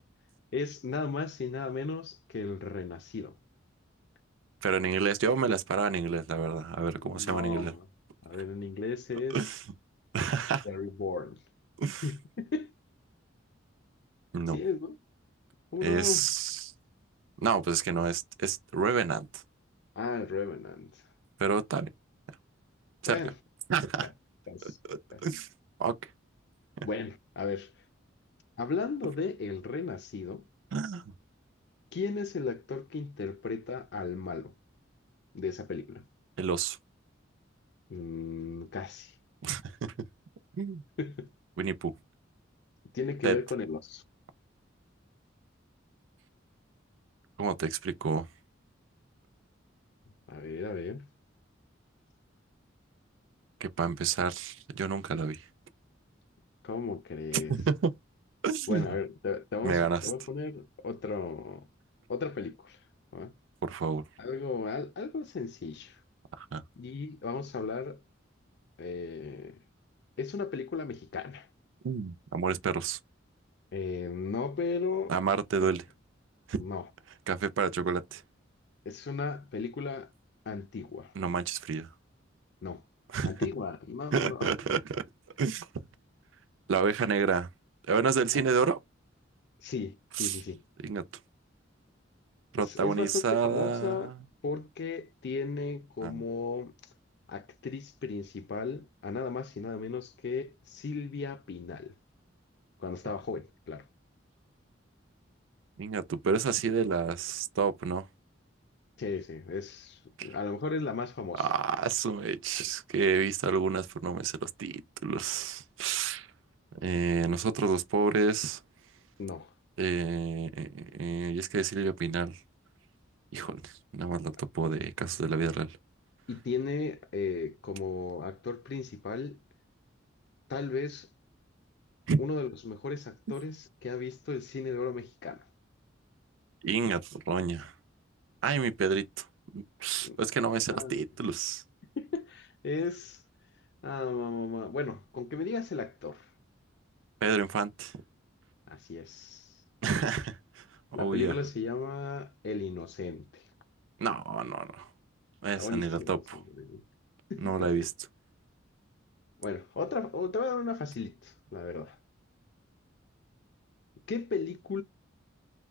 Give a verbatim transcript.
Es nada más y nada menos que el Renacido. Pero en inglés, yo me la esperaba en inglés, la verdad. A ver cómo se llama en inglés. No, a ver, en inglés es The Reborn. Sí No, es, ¿no? ¿Cómo no? es... No, pues es que no, es, es Revenant. Ah, Revenant. Pero está bien, Bueno, cerca. cerca, casi, casi. Ok. Bueno, a ver, hablando de El Renacido, ¿quién es el actor que interpreta al malo de esa película? El oso. Mm, casi. Winnie Pooh. Tiene que ver Ted. con el oso. ¿Cómo te explico? A ver, a ver. Que para empezar, yo nunca la vi. ¿Cómo crees? Bueno, a ver, te, te Me vamos a, te voy a ganaste, poner otro, otra película, ¿va? por favor. Algo, al- algo sencillo. Ajá. Y vamos a hablar. eh, es una película mexicana. Mm. Amores perros. Eh, no, pero Amarte duele. no. Café para chocolate. Es una película antigua. No manches frío. No. Antigua. No, no, no. La oveja negra. ¿La es del cine de oro? Sí, sí, sí, sí. Venga tú. Es, es bastante famosa Protagonizada. porque tiene Ah, como actriz principal a nada más y nada menos que Silvia Pinal. Cuando estaba joven, claro. venga tú, pero es así de las top, ¿no? Sí, sí. Es, a lo mejor es la más famosa. Ah, su mecha, es que he visto algunas, pero no me sé los títulos. Eh, nosotros los pobres. No. eh, eh, eh, y es que de Silvia Pinal. Híjole, nada más la topo de casos de la vida real. Y tiene eh, como actor principal tal vez uno de los mejores actores que ha visto el cine de oro mexicano. Inga, tu roña. Ay, mi Pedrito. Es que no me sé los Ah, títulos. es... ah, bueno, con que me digas el actor. Pedro Infante. Así es. La Oh, película ya. se llama El Inocente. No, no, no. Está Esa ni la buenísima, topo. sí. No la he visto. Bueno, otra, o te voy a dar una facilita, la verdad. ¿Qué película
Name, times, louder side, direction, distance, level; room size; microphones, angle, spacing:
voice 1, 0.5-3.3 7.0-7.9 8.3-9.4 10.6-11.4 12.0-12.7 14.5-14.9 15.7-16.3 20.0-20.9 23.1-23.3 24.5-24.8 25.1-25.2 26.8-27.7 28.6-30.5 31.9-34.5 35.3-36.0 37.9-39.1 41.0-41.3 42.9-44.0 50.3-51.1 56.6-57.5 58.7-61.7 62.1-62.8 63.1-63.3 64.2-65.9 66.8-68.0 68.8-69.6 70.2-71.5 73.7-75.1 75.6-75.7 76.6-76.9 78.9-80.1 80.5-81.1 82.6-82.8 83.3-84.5 88.3-88.4 89.6-90.6 92.6-94.1 94.4-96.7 97.3-101.9 102.8-103.8 109.0-111.4 119.2-119.5 126.3-129.4 130.5-131.1 132.2-135.4 140.0-140.2 140.7-141.0 142.0-143.2 143.8-146.3 148.7-149.5 150.9-153.4 155.6-156.2 156.6-156.8 157.3-157.9 159.4-162.0 164.1-164.8, left 4 dB, 60° left, 0.5 m, -35 dB
voice 2, 4.6-7.7 9.3-9.6 10.1-10.7 11.8-12.1 14.3-14.6 15.8-16.7 17.4-19.4 21.4-21.9 23.0-23.2 23.7-24.1 24.9-25.5 25.8-26.0 30.7-31.0 36.4-36.8 39.4-39.9 40.6-40.8 41.6-41.9 43.2-43.4 47.4-48.3 53.6-55.4 57.3-57.9 58.4-58.9 59.6-60.1 63.6-64.0 66.4-66.6 71.8-73.0 75.1-75.8 76.5-76.6 77.3-78.2 81.2-81.9 83.1-83.3 84.1-85.0 85.4-85.7 86.7-87.5 87.9-88.8 90.2-90.4 90.8-91.0 92.5-94.2 96.0-96.2 105.8-108.1 110.2-110.3 111.4-116.3 116.8-118.6 119.8-122.4 123.3-125.8 132.1-132.2 136.6-137.7 138.4-139.3 139.5-141.6 147.2-147.9 149.8-150.6 151.0-151.3 154.0-154.9 155.4-156.4 157.4-157.9, right 5 dB, 80° right, 0.4 m, -30 dB
3.5 x 2.2 x 2.2 m
head